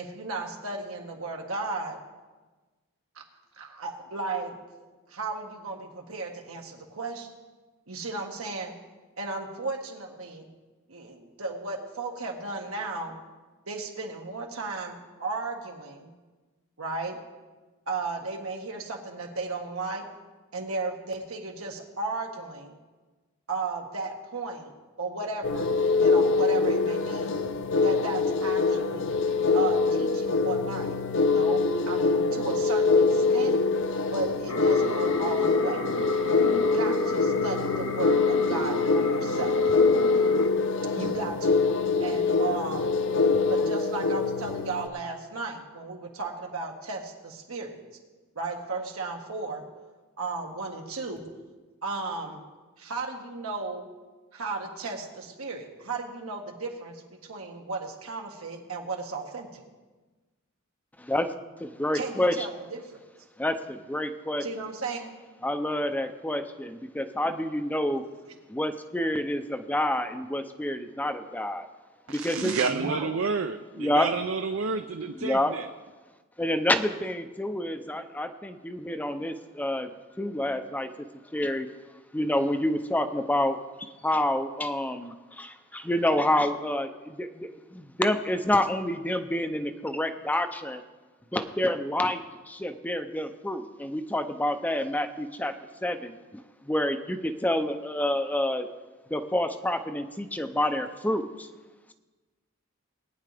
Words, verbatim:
if you're not studying the word of God, I, like, how are you going to be prepared to answer the question? You see what I'm saying? And unfortunately, the what folk have done now, they're spending more time arguing, right? Uh, they may hear something that they don't like, and they're they figure just arguing uh, that point or whatever, you know, whatever it may be, that that's actually uh, teaching or learning. You know, I mean, to a certain extent, but it doesn't go all the way. You got to study the word of God for yourself. You got to. And um, but just like I was telling y'all last night when we were talking about test the spirits, right? First John four, um, one and two. Um, how do you know how to test the spirit? How do you know the difference between what is counterfeit and what is authentic? That's a great Can you tell question. the difference? That's a great See question. what I'm saying? I love that question because how do you know what spirit is of God and what spirit is not of God? Because You it's, gotta know the word. You yeah, gotta know the word to detect yeah. that. And another thing too is I, I think you hit on this uh, too last night, Sister Cherry. You know, when you was talking about how um, you know how uh, th- th- them it's not only them being in the correct doctrine, but their life should bear good fruit. And we talked about that in Matthew chapter seven, where you could tell uh, uh, the false prophet and teacher by their fruits.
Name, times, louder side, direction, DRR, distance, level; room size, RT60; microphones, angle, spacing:
voice 1, 0.0-2.0 3.6-4.6 5.1-7.3 7.9-8.7 9.2-10.5 10.9-13.2 13.7-16.1 16.8-17.2 17.9-20.1 20.5-22.8 23.5-24.7 25.0-25.7 26.0-27.3 27.8-29.2 29.5-31.0 31.3-33.6 34.1-35.9 36.4-39.8 41.0-41.6 42.0-47.8 48.4-49.6 50.2-51.3 51.8-52.4 52.8-53.9 54.3-59.6 61.9-63.0 64.4-65.1 72.7-73.1, right 3 dB, 85° right, 1 dB, 1.7 m, -35 dB
sound 1, 25.4-44.9, left 4 dB, 60° left, 0.6 m, -24 dB
sound 2, 34.5-40.5, left 1 dB, 80° left, 1.1 m, -33 dB
voice 2, 61.6-62.5 63.4-64.4 65.4-68.0 68.5-71.7 72.1-72.5 73.8-74.1 75.2-75.5 76.4-79.9 80.2-80.9 81.3-81.7 82.1-90.8 91.3-95.5 95.8-96.1 96.7-98.7 99.1-101.5, left 1 dB, 10° left, 8 dB, 0.5 m, -28 dB
voice 3, 72.1-75.7, right 4 dB, 70° right, 7 dB, 0.5 m, -30 dB
19.5 x 9.4 x 3.4 m, 1.3 s
head